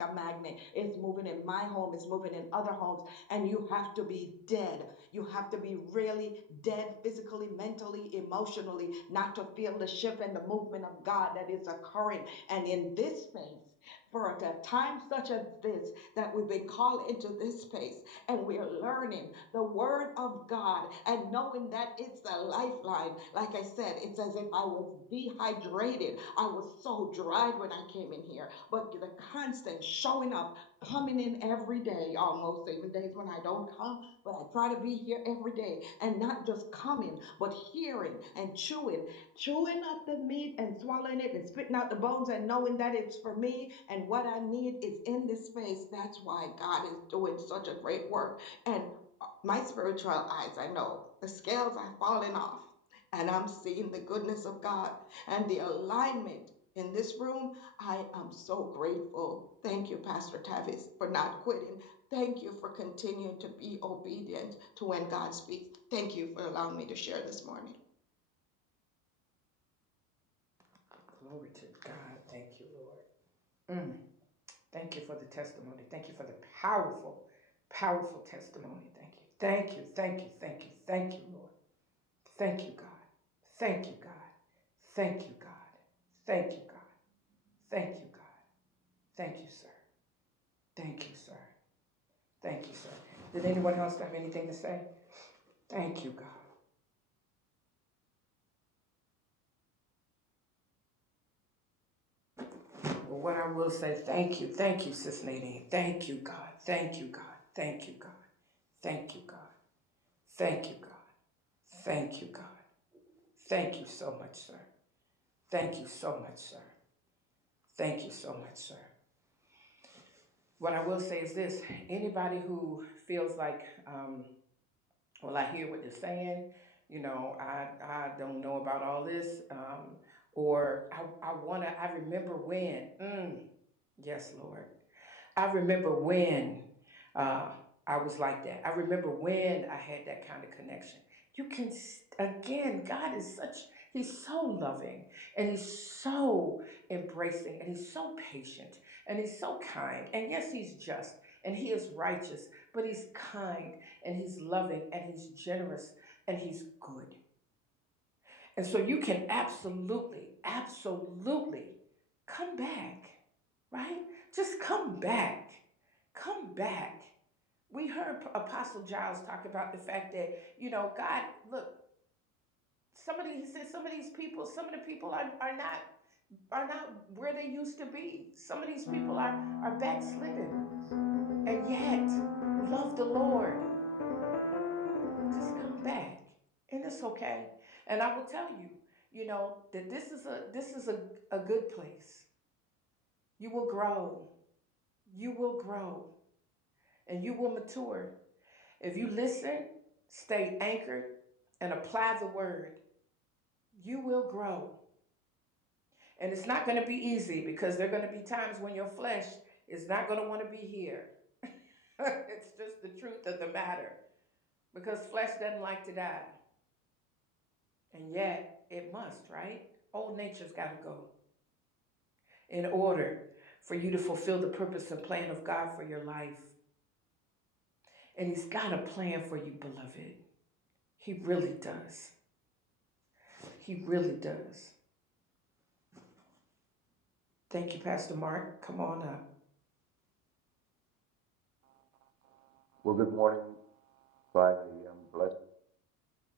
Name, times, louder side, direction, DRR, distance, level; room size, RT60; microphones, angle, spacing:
voice 1, 0.0-13.6 13.8-48.9 49.2-52.6 52.9-56.4 56.8-59.4 59.6-65.6 65.9-67.7, left 6 dB, 70° left, 5 dB, 0.8 m, -36 dB
voice 2, 71.2-73.0 73.7-74.0 74.7-77.1 77.7-79.1 79.4-81.5 82.4-83.0 83.5-84.3 84.8-85.7 86.3-86.8 87.7-88.4 89.2-89.7 90.8-91.5 92.4-94.8 95.1-95.3 95.7-96.5 102.4-108.1 108.8-109.5 110.3-111.0 111.7-112.5 113.4-114.6 115.5-116.7 117.8-118.9 119.5-120.1 120.6-124.3 125.2-133.4 134.0-134.7 134.9-136.6 136.9-137.6 137.9-157.1 158.3-161.7 162.3-163.2 163.7-165.6 166.1-167.1 167.7-171.6 173.0-175.8 176.5-180.6 180.8-180.9 181.5-182.2 182.6-183.6 185.3-186.2 186.7-188.7 189.1-192.2 193.4-194.2 195.1-196.0 197.1-198.1 198.5-199.7 200.1-201.0 201.6-202.7 203.7-204.7 206.0-211.0 211.4-211.5 212.0-213.9 214.7-216.3 217.9-218.4 218.7-219.6 219.9-221.0 222.3-226.3 227.9-230.1 231.0-232.1 233.2-234.7 235.9-236.0 237.5-239.2, equal, 5° right, 4 dB, 0.4 m, -37 dB
sound 1, 178.9-185.9, left 7 dB, 35° left, 0.6 m, -35 dB
voice 3, 242.8-243.5 244.3-245.3, right 10 dB, 70° right, 11 dB, 0.5 m, -30 dB
3.5 x 2.8 x 3.5 m, 0.66 s
figure-of-eight pair, 75°, 45 cm